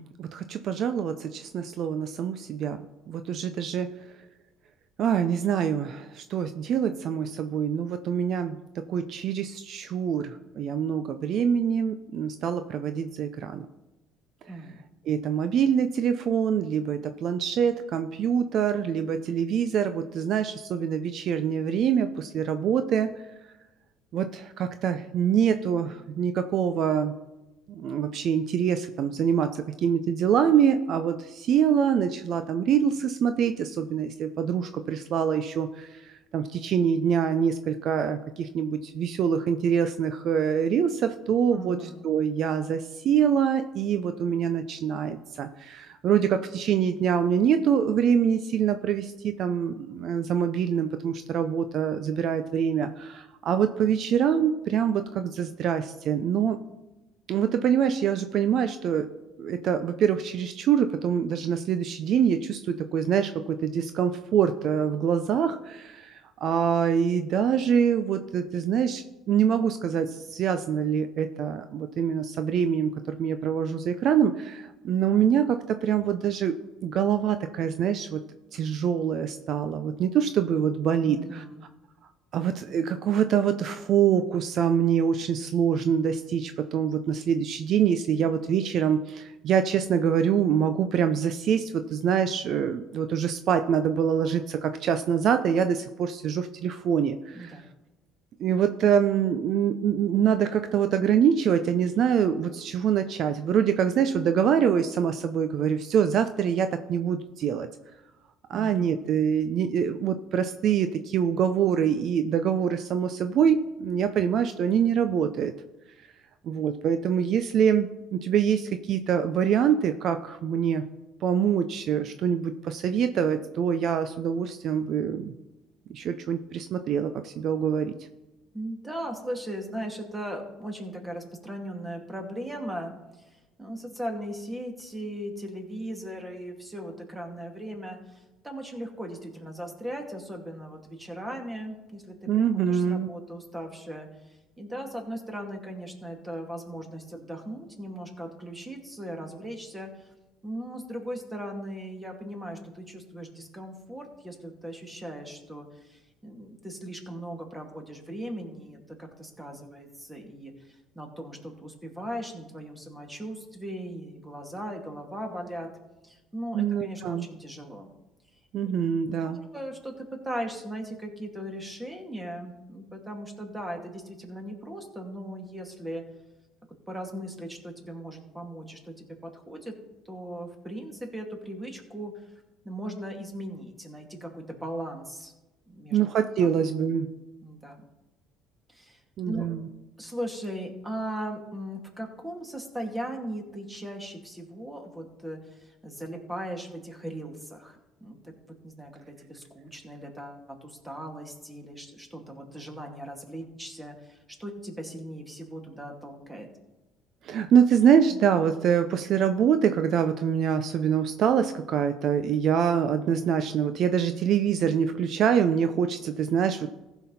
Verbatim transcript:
Вот хочу пожаловаться, честное слово, на саму себя. Вот уже даже, а, не знаю, что делать с самой собой. Но вот у меня такой чересчур я много времени м, стала проводить за экраном. Мгм. И это мобильный телефон, либо это планшет, компьютер, либо телевизор. Вот ты знаешь, особенно в вечернее время после работы, вот как-то нету никакого м, вообще интереса там заниматься какими-то делами, а вот села, начала там рилсы смотреть, особенно если подружка прислала еще там в течение дня несколько каких-нибудь веселых, интересных э, рилсов, то вот Мгм. все, я засела, и вот у меня начинается. Вроде как в течение дня у меня нету времени сильно провести там э, за мобильным, потому что работа забирает время. А вот по вечерам прям вот как за здрасте. Но вот ты понимаешь, я уже понимаю, что это, во-первых, чересчур, и потом даже на следующий день я чувствую такой, знаешь, какой-то дискомфорт э, в глазах. А, и даже вот, э, ты знаешь, не могу сказать, связано ли это вот именно со временем, которым я провожу за экраном, но у меня как-то прям вот даже голова такая, знаешь, вот тяжелая стала. Вот не то чтобы вот болит, Мгм. а вот э, какого-то вот фокуса мне очень сложно достичь потом вот на следующий день, если я вот вечером, я, честно говорю, могу прям засесть, вот ты знаешь, э, вот уже спать надо было ложиться как час назад, а я до сих пор сижу в телефоне. Да. И вот, эм, н надо как-то вот ограничивать, а не знаю, вот с чего начать. Вроде как, знаешь, вот договариваюсь сама с собой, говорю: "Всё, завтра я так не буду делать". А Мгм. нет, э, не э, вот простые такие уговоры и договоры с самой собой, я понимаю, что они не работают. Вот, поэтому если у тебя есть какие-то варианты, как мне помочь, э, что-нибудь посоветовать, то я с удовольствием бы еще чё нибудь присмотрела, как себя уговорить. Да, слушай, знаешь, это очень такая распространенная проблема. Ну, социальные сети, телевизор и все вот экранное время. Там очень легко действительно застрять, особенно вот вечерами, если ты приходишь с Мгм. работы уставшая. И да, с одной стороны, конечно, это возможность отдохнуть, немножко отключиться и развлечься. Но с другой стороны, я понимаю, что ты чувствуешь дискомфорт, если ты ощущаешь, что м, ты слишком много проводишь времени, и это как-то сказывается и на том, что ты успеваешь, на твоем самочувствии, и глаза, и голова болят. Ну, это, Ну конечно, да. очень тяжело. И Мгм. Да. здорово, что ты пытаешься найти какие-то решения, м, потому что, да, это действительно непросто, но если так вот поразмыслить, что тебе может помочь и что тебе подходит, то, в принципе, эту привычку можно изменить и найти какой-то баланс Ну, между хотелось бы. экраном. Да. Да. Ну, слушай, а, м, в каком состоянии ты чаще всего вот, э, залипаешь в этих рилсах? М, ты вот не знаю, когда тебе скучно, или это от усталости, или ш что-то вот желание развлечься. Что тебя сильнее всего туда толкает? Ну, ты знаешь, да, вот, э, после работы, когда вот у меня особенно усталость какая-то, и я однозначно, вот я даже телевизор не включаю, мне хочется, ты знаешь, вот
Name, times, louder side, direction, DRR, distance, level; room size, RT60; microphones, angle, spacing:
voice 1, 0.0-3.9 5.0-13.7 15.1-23.1 24.1-27.1 27.8-41.8 42.0-56.6 57.3-59.1 59.4-76.6 76.8-78.2 78.5-81.4 82.3-97.6 98.4-107.7 108.5-115.5 116.4-120.9 121.2-125.3 125.9-127.9 142.3-143.1 166.5-167.3 168.5-169.4 185.9-187.1 189.2-189.7 207.2-216.7, right 8 dB, 60° right, 10 dB, 0.6 m, -25 dB
voice 2, 14.5-14.8 41.5-42.1 81.0-81.7 97.3-97.7 108.5-109.1 128.5-132.9 133.2-142.3 142.5-144.1 144.6-149.9 150.4-160.5 160.9-165.7 166.0-167.9 169.1-176.0 176.9-179.7 180.1-182.1 182.6-185.3 185.7-186.0 186.4-186.5 186.9-187.0 187.4-187.8 188.7-189.0 189.2-189.5 190.0-198.3 198.6-206.5, right 1 dB, 15° right, 3 dB, 2.5 m, -38 dB
15.0 x 5.9 x 4.2 m, 1.0 s
supercardioid pair, 75°, 0 cm